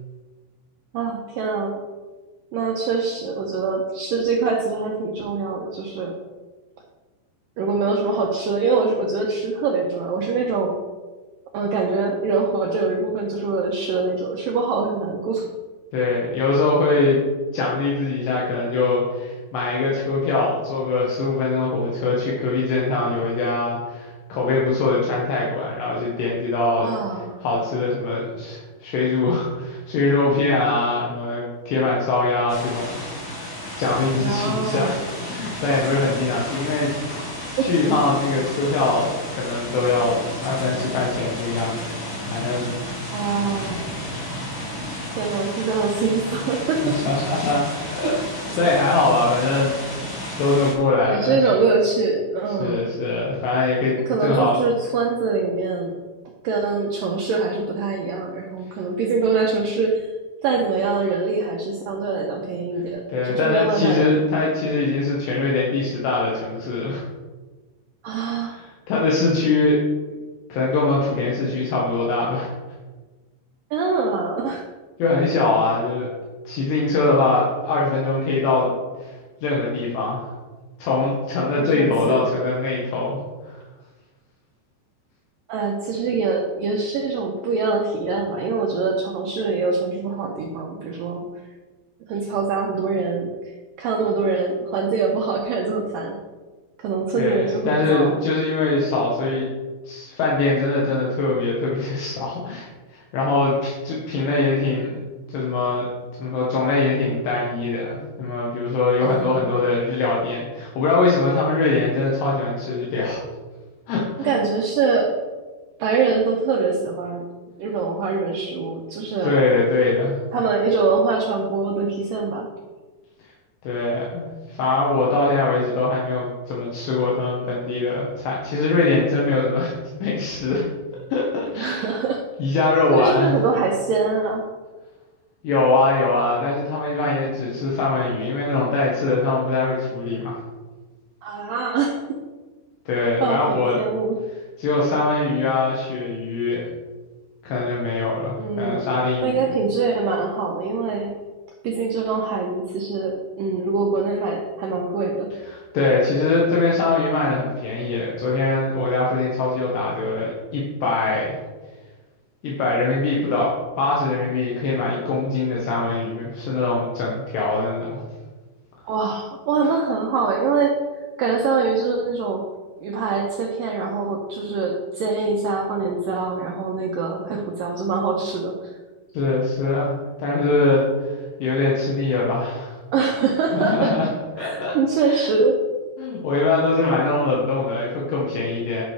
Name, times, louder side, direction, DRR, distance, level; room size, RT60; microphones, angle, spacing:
voice 1, 0.9-1.8 2.5-6.2 7.6-10.7 11.5-15.5 26.8-27.4 34.2-35.0 37.6-37.7 43.1-43.8 45.2-47.0 51.1-52.9 54.1-56.0 56.4-60.1 60.4-64.1 68.0-68.6 73.7-74.6 81.6-82.3 85.5-91.3 92.1-96.2 96.8-98.2 109.0-109.5 114.2-115.2 115.8-117.2 117.6-119.4 120.3-122.5 131.6-132.2 132.9-134.5 141.2-142.2 143.2-144.2 148.4-148.9 149.2-151.2 151.6-155.3 168.9-170.7 171.2-172.4 172.8-178.5 182.9-183.9 184.4-185.6, right 4 dB, 80° right, 0 dB, 2.0 m, -23 dB
voice 2, 15.9-17.2 17.5-26.9 27.4-33.1 33.6-35.0 35.2-37.3 37.6-42.8 43.2-43.5 46.8-47.7 48.0-48.2 48.6-50.1 50.4-51.4 52.6-54.6 63.1-67.0 68.4-69.8 70.5-72.5 75.0-76.1 76.5-78.7 79.0-79.1 79.4-80.3 80.8-83.6 97.2-99.5 99.9-105.0 105.3-105.9 106.2-113.2 113.9-114.4 119.2-120.2 123.7-129.7 130.0-130.6 131.1-132.0 132.4-133.4 135.4-140.4 142.9-143.8 144.6-146.6 147.4-149.5 155.5-161.4 162.4-168.0 169.6-169.8 179.1-179.9 180.2-182.8 183.5-184.1 184.4-184.7 185.1-185.3 186.0-188.8, left 3 dB, 75° left, -4 dB, 3.4 m, -22 dB
sound 1, 32.5-50.7, left 1 dB, 45° left, 1.3 m, -32 dB
11.0 x 5.2 x 4.7 m, 1.3 s
omnidirectional pair, 5.0 m